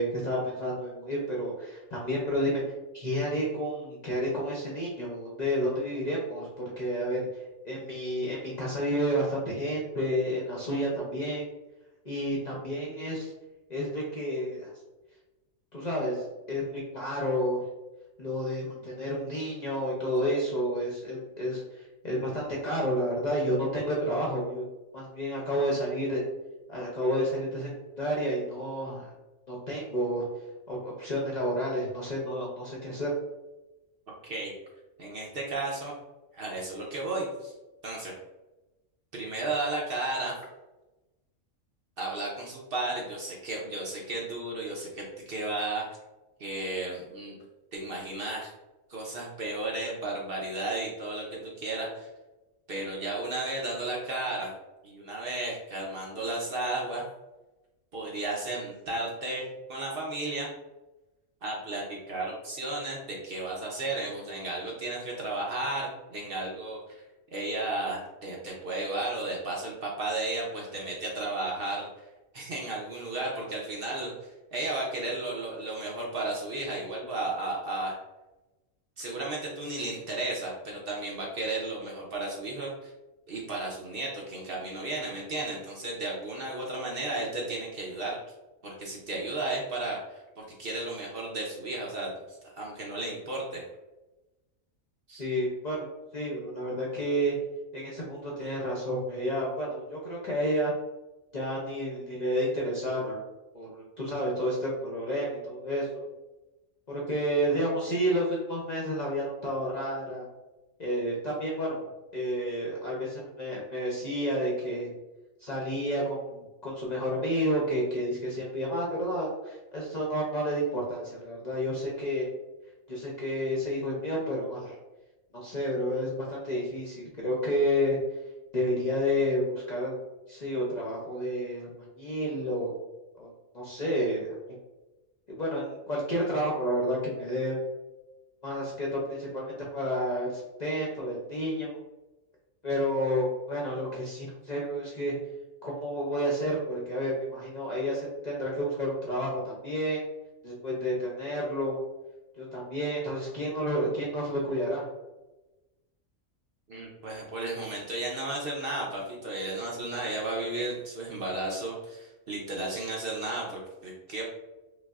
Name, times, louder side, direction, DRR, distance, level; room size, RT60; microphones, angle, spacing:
voice 1, 0.0-2.6 2.9-6.5 6.8-7.3 7.6-11.4 12.0-13.3 13.7-14.7 15.7-17.6 18.2-24.6 24.9-26.2 26.7-27.7 28.0-29.0 29.5-30.3 30.7-33.1 95.2-95.9 96.1-97.4 97.7-100.7 101.3-103.2 103.5-106.0 106.9-110.2 110.8-111.8 112.1-114.9 115.4-122.3 122.9-124.8 125.3-128.0 128.5-129.9 130.3-131.7 132.0-132.7 133.2-133.3 133.5-134.3 135.3-137.6 138.4-141.8 142.6-145.2 145.6-150.0 150.4-151.8 152.4-154.8, equal, 45° left, -4 dB, 0.6 m, -30 dB
voice 2, 35.0-35.9 36.3-37.5 37.8-38.1 39.1-40.3 42.0-45.8 46.4-47.4 47.7-48.5 48.9-52.1 52.7-54.5 54.8-57.1 57.9-59.4 59.7-60.5 61.4-66.8 67.3-71.9 72.3-74.1 74.5-78.0 79.0-82.9 83.3-88.2 88.6-93.6 95.1-95.2 156.7-164.2, right 2 dB, 55° right, -3 dB, 0.8 m, -34 dB
5.2 x 2.0 x 2.3 m, 1.0 s
omnidirectional pair, 1.4 m